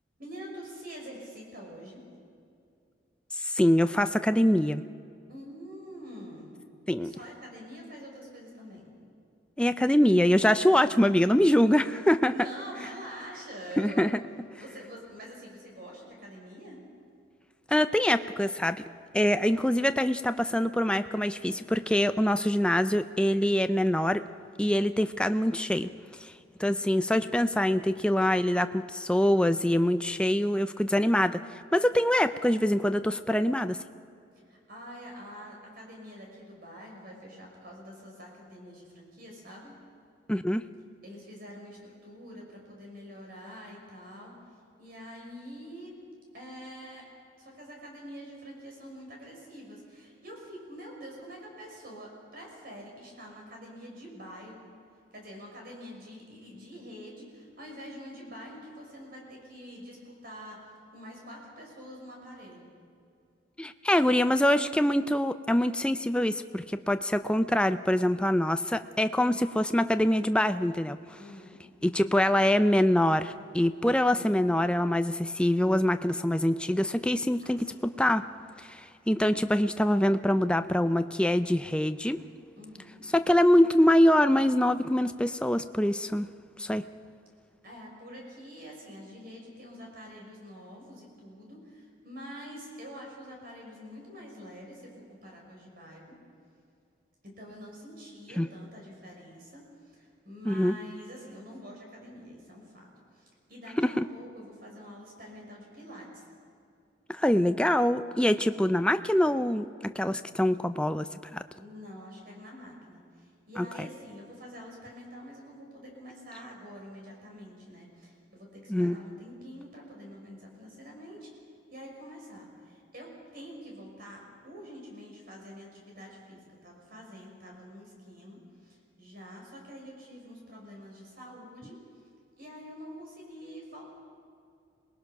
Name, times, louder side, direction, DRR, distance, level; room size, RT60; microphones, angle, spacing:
voice 1, 0.2-2.0 5.3-6.5 7.0-8.9 12.3-14.1 14.6-16.8 34.3-39.7 41.0-44.3 44.8-45.9 46.3-47.0 47.4-54.6 55.1-60.6 60.9-62.7 71.2-71.6 77.4-77.8 82.6-83.1 87.6-96.1 97.2-102.9 103.1-106.2 111.5-121.3 121.7-132.1 132.4-133.9, equal, 55° right, -1 dB, 5.9 m, -46 dB
voice 2, 3.4-4.8 6.9-7.1 9.6-12.3 13.8-14.1 17.7-18.8 19.1-24.2 24.6-25.9 26.6-31.4 31.7-33.8 40.3-40.6 63.6-71.0 71.8-78.3 78.6-82.2 83.1-86.3 86.6-86.8 98.4-98.5 100.5-100.8 103.8-104.1 107.1-111.4 113.6-113.9 118.7-119.0, left 1 dB, 5° left, 10 dB, 0.5 m, -24 dB
27.0 x 19.5 x 5.9 m, 2.4 s
head